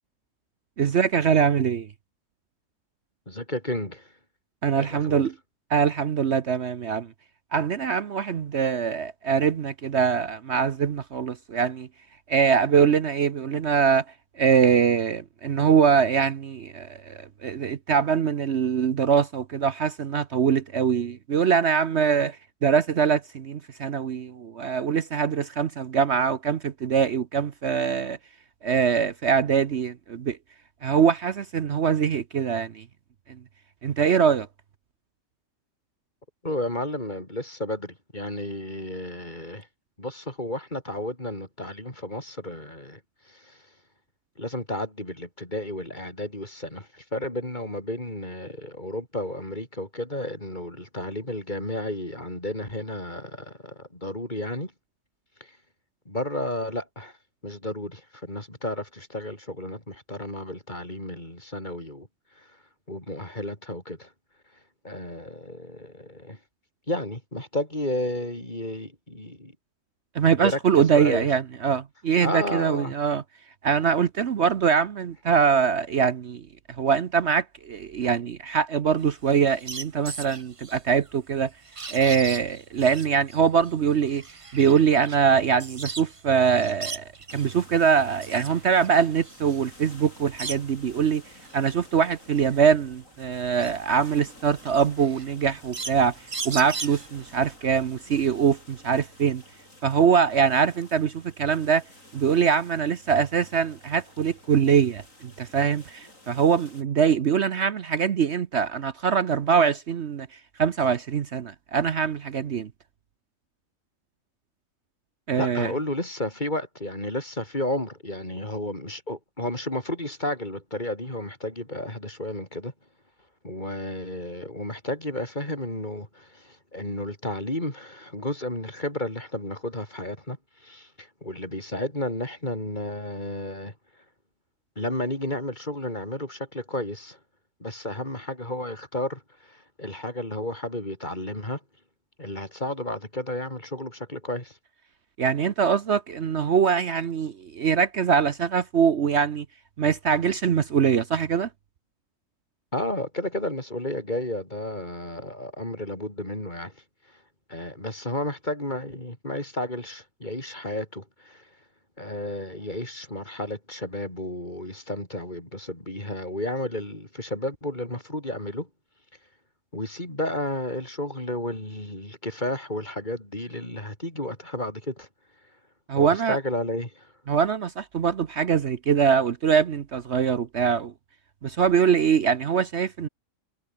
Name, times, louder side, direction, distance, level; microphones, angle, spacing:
voice 1, 0.8-1.9 4.6-5.3 5.7-7.1 7.5-11.9 12.3-14.0 14.4-22.4 22.6-28.2 28.6-30.4 30.8-32.8 33.8-34.5 70.1-73.2 73.6-76.4 76.8-81.5 81.9-84.2 84.5-91.2 91.5-96.1 96.4-99.4 99.8-101.8 102.1-110.3 110.6-112.7 115.3-115.7 145.2-149.5 149.8-151.5 175.9-176.4 177.3-180.9 181.4-183.1, right 7 dB, 60° right, 1.1 m, -23 dB
voice 2, 3.3-4.2 4.7-5.3 36.4-39.7 40.0-43.8 44.4-54.7 55.4-55.6 56.1-57.2 57.4-62.6 62.9-64.1 64.5-66.4 66.9-69.6 70.4-71.3 72.2-73.0 115.4-122.7 123.4-134.0 134.8-137.2 137.6-141.6 142.2-144.6 152.7-157.2 157.5-161.7 162.0-168.7 169.7-175.1 175.4-175.6 176.0-177.1, left 1 dB, 35° left, 6.0 m, -32 dB
sound 1, 79.0-86.2 86.5-87.5 88.0-90.9 91.3-97.3, right 4 dB, 25° right, 0.9 m, -38 dB
sound 2, 87.3-106.8, left 1 dB, 75° left, 8.2 m, -52 dB
omnidirectional pair, 1.4 m